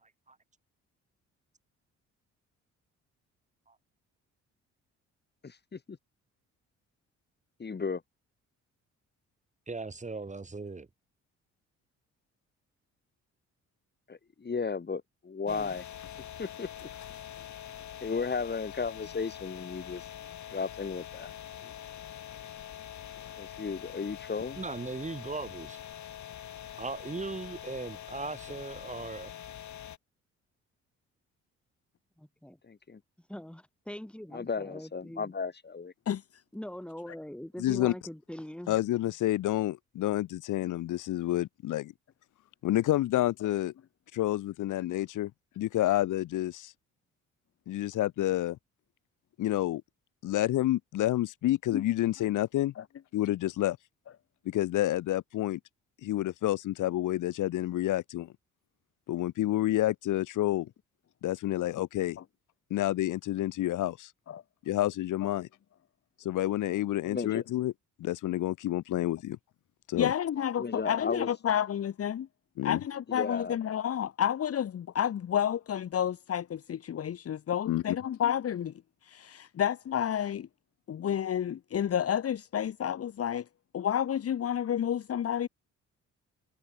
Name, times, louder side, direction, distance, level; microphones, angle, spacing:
voice 1, 0.0-0.4 3.7-3.8 9.7-10.9 24.6-25.8 26.8-29.3, right 3 dB, 25° right, 4.8 m, -38 dB
voice 2, 5.4-6.0 7.6-8.0 14.1-15.8 16.4-16.9 18.0-20.0 20.5-21.3 21.6-21.7 23.4-24.6 32.7-33.0 34.3-35.9 67.1-67.4 70.6-71.3 73.1-73.5, left 5 dB, 35° left, 7.2 m, -35 dB
sound 1, 15.5-30.0, left 11 dB, 70° left, 5.0 m, -44 dB
voice 3, 32.2-32.6 33.3-35.3 36.5-38.8, left 1 dB, 5° left, 6.2 m, -42 dB
voice 4, 36.1-36.4 37.1-37.2 51.7-51.8 52.8-52.9 62.2-62.3 64.3-64.4 65.2-65.3 70.0-72.3 72.6-78.7 79.0-80.5 80.9-83.5 83.7-85.5, left 9 dB, 50° left, 1.3 m, -30 dB
voice 5, 37.6-37.9 38.7-41.9 42.6-43.7 44.1-46.7 47.7-48.6 49.4-49.8 50.2-52.7 53.1-53.8 54.4-55.6 56.0-58.3 59.1-60.7 61.2-62.2 62.7-64.1 64.6-65.5 66.2-67.7 68.0-69.4 69.9-70.1 72.6-72.8 77.7-77.8, left 14 dB, 85° left, 3.4 m, -29 dB
cardioid pair, 90°, 30 cm